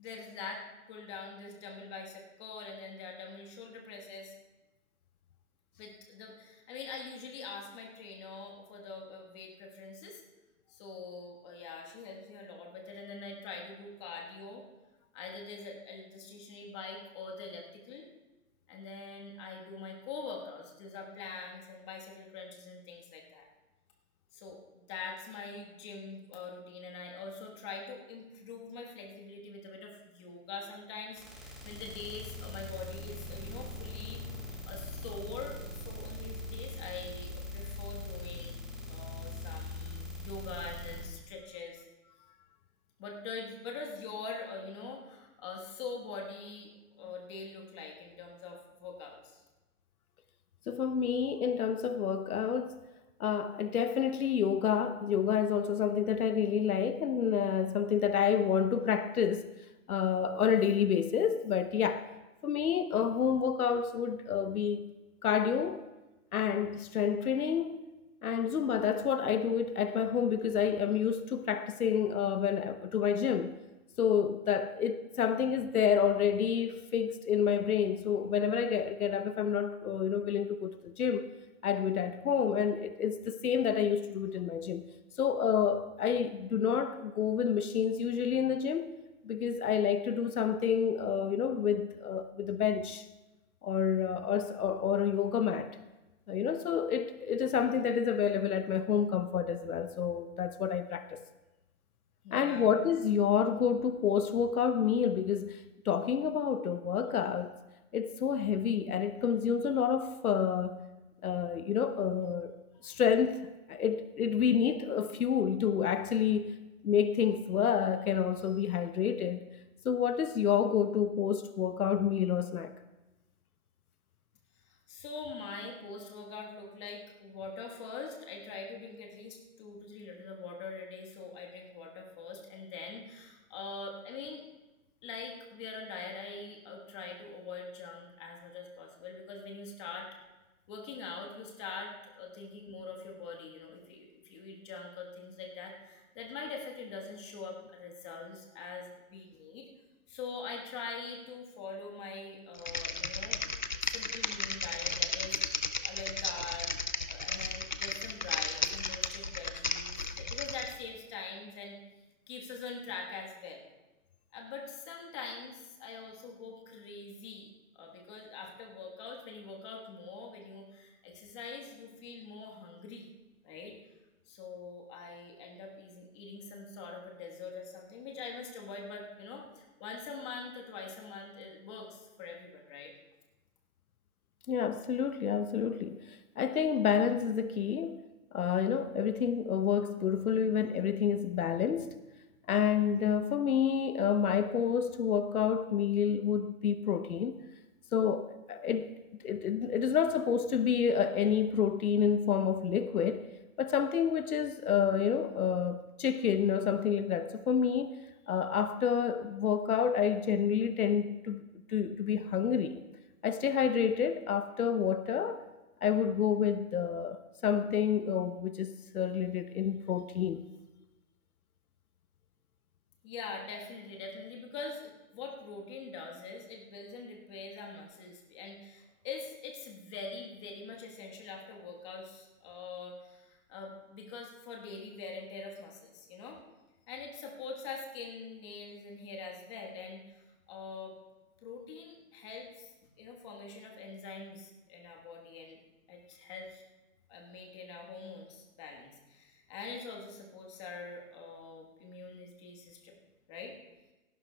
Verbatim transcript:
There's lat pull down, there's double bicep curl, and then there are double shoulder presses with the. I mean, I usually ask my trainer for the uh, weight preferences. So uh, yeah, she helps me a lot with it, and then I try to do cardio. Either there's a, a, the stationary bike or the elliptical, and then I do my core workouts. These are planks and bicycle crunches and things like that. So that's my gym uh, routine, and I also try to improve my flexibility with a bit of yoga sometimes when the days uh, my body is uh, you know fully uh, sore. So on these days, I prefer doing uh, some yoga and then stretches. What does what does your uh, you know uh, sore body uh, day look like in terms of workouts? So for me, in terms of workouts, uh, definitely yoga. Yoga is also something that I really like and uh, something that I want to practice uh, on a daily basis. But yeah, for me, uh, home workouts would uh, be cardio and strength training and Zumba. That's what I do it at my home because I am used to practicing uh, when to my gym. So that it something is there already fixed in my brain. So whenever I get, get up, if I'm not uh, you know willing to go to the gym, I do it at home, and it, it's the same that I used to do it in my gym. So uh, I do not go with machines usually in the gym because I like to do something uh, you know with uh, with a bench or uh, or, s- or or a yoga mat. Uh, you know, so it it is something that is available at my home comfort as well. So that's what I practice. And Yeah. what is your go-to post-workout meal? Because talking about uh, workouts, it's so heavy and it consumes a lot of, uh, uh, you know, uh, strength. It, it we need a fuel to actually make things work and also be hydrated. So, what is your go-to post-workout meal or snack? So my post workout look like water first. I try to drink at least two to three liters of water a day. So I drink water first, and then, uh, I mean, like we are on diet, I uh, try to avoid junk as much as possible because when you start working out, you start uh, thinking more of your body. You know, if you if you eat junk or things like that, that might affect. It doesn't show up results as we need. So I try to follow my uh, you know simple meal diet that is uh, like dal uh, and then there's some rice and roasted veggies th- because that saves times and keeps us on track as well. Uh, but sometimes I also go crazy uh, because after workouts, when you work out more, when you exercise, you feel more hungry, right? So I end up eating, eating some sort of a dessert or something, which I must avoid. But you know, once a month or twice a month, it works for everyone, right? Yeah, absolutely, absolutely. I think balance is the key. Uh, you know, everything uh, works beautifully when everything is balanced. And uh, for me, uh, my post-workout meal would be protein. So uh, it it, it, it is not supposed to be uh, any protein in form of liquid, but something which is uh, you know uh, chicken or something like that. So for me, uh, after workout, I generally tend to to, to be hungry. I stay hydrated. After water, I would go with uh, something uh, which is uh, related in protein. Yeah, definitely, definitely. Because what protein does is it builds and repairs our muscles, and is it's very, very much essential after workouts. Uh, uh, because for daily wear and tear of muscles, you know, and it supports our skin, nails, and hair as well. And uh, protein helps you know formation of enzymes in our body, and it helps uh, maintain our hormones balance, and it also supports our uh, immunity system, right?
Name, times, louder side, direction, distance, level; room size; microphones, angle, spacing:
voice 1, 0.0-4.3 5.8-10.2 10.7-14.6 15.1-18.1 18.7-23.5 24.3-38.6 38.9-41.8 43.0-46.7 47.0-49.4 102.2-102.7 124.6-134.4 135.0-140.1 140.7-149.7 150.1-153.4 153.8-156.8 157.1-161.8 162.3-163.6 164.3-167.5 167.7-173.1 173.4-173.8 174.3-182.9 223.0-236.4 236.9-240.9 241.4-245.6 245.9-246.6 247.1-253.0 253.3-253.5, left 4 dB, 20° left, 1.3 m, -44 dB
sound 1, 31.2-41.1, left 2 dB, ahead, 1.8 m, -41 dB
voice 2, 50.7-52.8 53.2-59.5 59.9-62.1 62.4-64.9 65.2-65.8 66.3-67.8 68.2-73.5 74.0-81.3 81.6-84.8 85.2-88.9 89.2-93.1 93.6-95.8 96.3-101.2 102.3-107.5 107.9-110.8 111.2-112.5 112.8-119.4 119.8-122.7 184.5-188.0 188.3-191.9 192.5-197.4 197.9-198.9 199.2-203.2 203.6-207.9 208.3-211.4 211.7-212.8 213.2-215.4 215.8-220.4, left 8 dB, 85° left, 0.9 m, -29 dB
Typing, 152.6-160.7, left 4 dB, 35° left, 0.4 m, -34 dB
17.5 x 15.0 x 2.3 m
hypercardioid pair, 170°, 42 cm